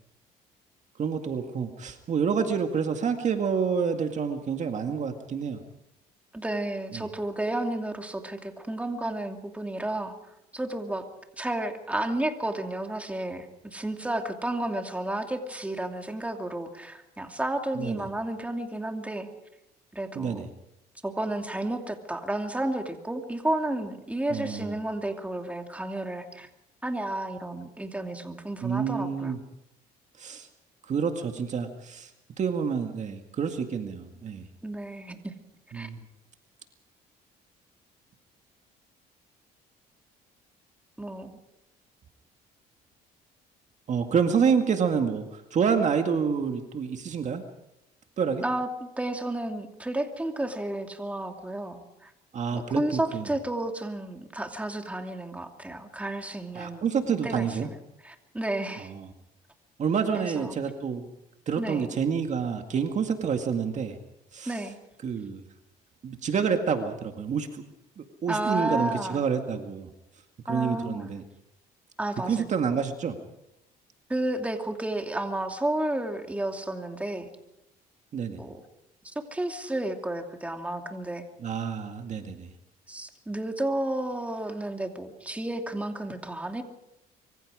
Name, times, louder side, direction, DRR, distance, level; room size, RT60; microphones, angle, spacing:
voice 1, 1.0-5.6 6.9-7.1 17.8-18.0 20.2-20.5 24.3-24.7 28.6-29.4 30.2-30.5 30.9-32.1 32.4-34.5 35.7-36.0 43.9-47.4 48.2-48.4 52.3-53.3 56.5-57.7 58.8-59.1 59.8-61.1 61.5-64.0 64.3-64.5 65.0-65.4 66.0-67.6 68.0-69.9 70.5-71.2 72.3-73.2 78.1-78.4 81.4-82.5, right 6 dB, 45° right, 5 dB, 2.0 m, -28 dB
voice 2, 6.3-10.2 10.5-11.1 11.4-19.3 19.9-20.4 21.0-26.5 26.8-29.3 34.6-35.4 35.7-35.9 41.0-41.4 48.4-52.1 52.5-57.7 58.0-58.9 60.1-60.6 61.6-61.9 64.5-64.8 68.3-69.2 70.5-71.1 72.0-72.5 74.1-77.3 78.4-78.6 79.1-81.2 82.9-86.6, right 1 dB, 10° right, 4 dB, 2.7 m, -32 dB
25.5 x 24.0 x 5.0 m, 0.85 s
cardioid pair, 110°, 17 cm